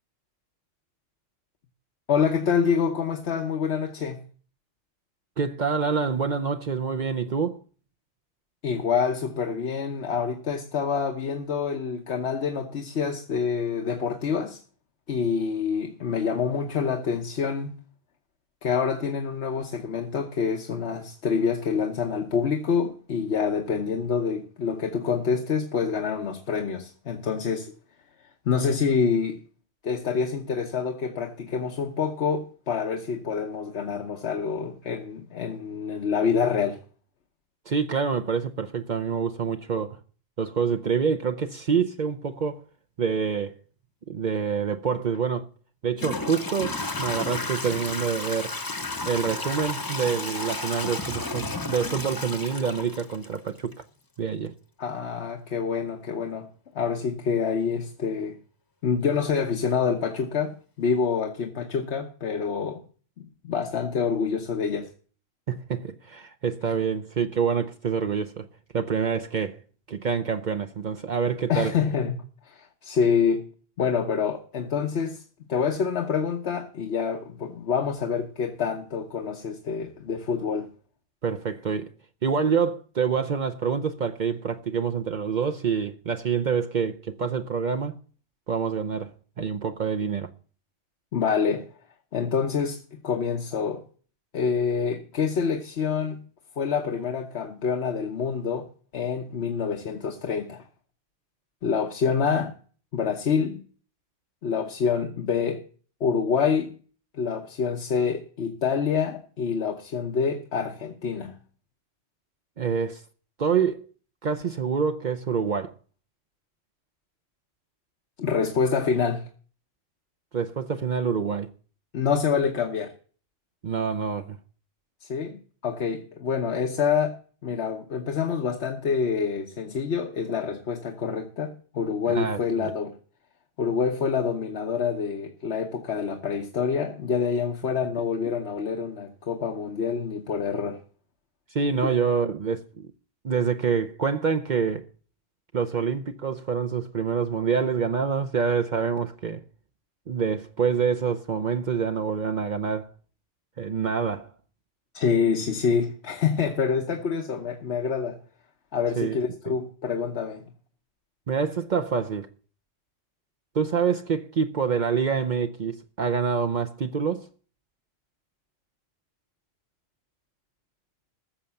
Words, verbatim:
Hola, ¿qué tal, Diego? ¿Cómo estás? Muy buena noche. ¿Qué tal, Alan? Buenas noches, muy bien. ¿Y tú? Igual, súper bien. Ahorita estaba viendo el canal de noticias de- deportivas y me llamó mucho la atención que ahora tienen un nuevo segmento que es unas trivias que lanzan al público y ya dependiendo de lo que tú contestes, puedes ganar unos premios. Entonces, no sé si te estarías interesado que practiquemos un poco para ver si podemos ganarnos algo en en la vida real. Sí, claro, me parece perfecto. A mí me gustan mucho los juegos de trivia y creo que sí sé un poco de, de deportes. Bueno, de hecho, justo me agarraste terminando de ver el resumen de la final de fútbol, de fútbol femenil de América contra Pachuca de ayer. Ah, qué bueno, qué bueno. Ahora sí que ahí este, yo no soy aficionado del Pachuca, vivo aquí en Pachuca, pero bastante orgulloso de ellas. Está bien, sí, qué bueno que estés orgulloso. La primera es que, que quedan campeones, entonces, a ver qué tal. Sí, bueno, pero entonces te voy a hacer una pregunta y ya v- vamos a ver qué tanto conoces de, de fútbol. Perfecto. Y- Igual yo te voy a hacer unas preguntas para que ahí practiquemos entre los dos y la siguiente vez que, que pase el programa podamos ganar ahí un poco de dinero. Vale, entonces comienzo. Eh, ¿qué selección fue la primera campeona del mundo en mil novecientos treinta? La opción A, Brasil, la opción B, Uruguay, la opción C, Italia y la opción D, Argentina. Estoy casi seguro que es Uruguay. Respuesta final. Respuesta final, Uruguay. No se vale cambiar. No, no. ¿Sí? Ok, bueno, esa, mira, empezamos bastante sencillo, es la respuesta correcta. Uruguay Ah, fue la, sí. do- Uruguay fue la dominadora de la época de la prehistoria, ya de ahí en fuera no volvieron a oler una Copa Mundial ni por error. Sí, no, yo des- desde que cuentan que los Olímpicos fueron sus primeros mundiales ganados, ya sabemos que después de esos momentos ya no volvieron a ganar eh, nada. Sí, sí, sí, pero está curioso, me, me agrada. A ver, si Sí, sí, quieres sí. tú, pregúntame. Mira, esto está fácil. ¿Tú sabes qué equipo de la Liga M X ha ganado más títulos?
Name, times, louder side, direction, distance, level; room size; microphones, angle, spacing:
voice 1, 2.1-4.2 8.6-14.6 15.1-17.8 18.6-27.7 28.4-29.4 29.8-36.8 54.8-56.5 56.7-58.4 58.8-62.8 63.2-64.9 71.5-72.1 72.4-73.5 73.8-75.2 75.5-80.7 91.1-91.6 92.1-93.8 94.3-96.2 96.6-98.7 98.9-100.6 101.6-102.5 102.9-103.6 104.4-105.6 106.0-106.7 107.1-111.4 118.2-119.2 121.9-122.9 125.0-127.2 127.4-133.0 133.6-140.8 141.8-141.9 154.9-158.2 158.7-160.4, left 6 dB, 90° left, 1.2 m, -27 dB
voice 2, 5.4-7.6 37.7-40.0 40.4-42.6 43.0-43.6 44.1-45.5 45.8-48.6 49.1-53.7 54.2-54.5 65.5-68.5 68.7-69.6 69.9-71.7 81.2-81.9 82.2-87.9 88.5-89.1 89.4-90.3 112.6-113.0 113.4-113.9 114.2-115.7 120.3-121.5 123.6-124.4 132.1-132.7 141.5-142.9 143.2-144.8 145.5-149.4 150.1-152.9 153.6-154.3 159.0-159.2 159.5-159.6 161.3-162.3 163.5-167.3, right 6 dB, 50° right, 0.8 m, -26 dB
Toilet flush / Trickle dribble, 45.1-45.2 45.9-53.7, left 2 dB, 20° left, 0.8 m, -32 dB
14.5 x 6.6 x 7.0 m
omnidirectional pair, 1.1 m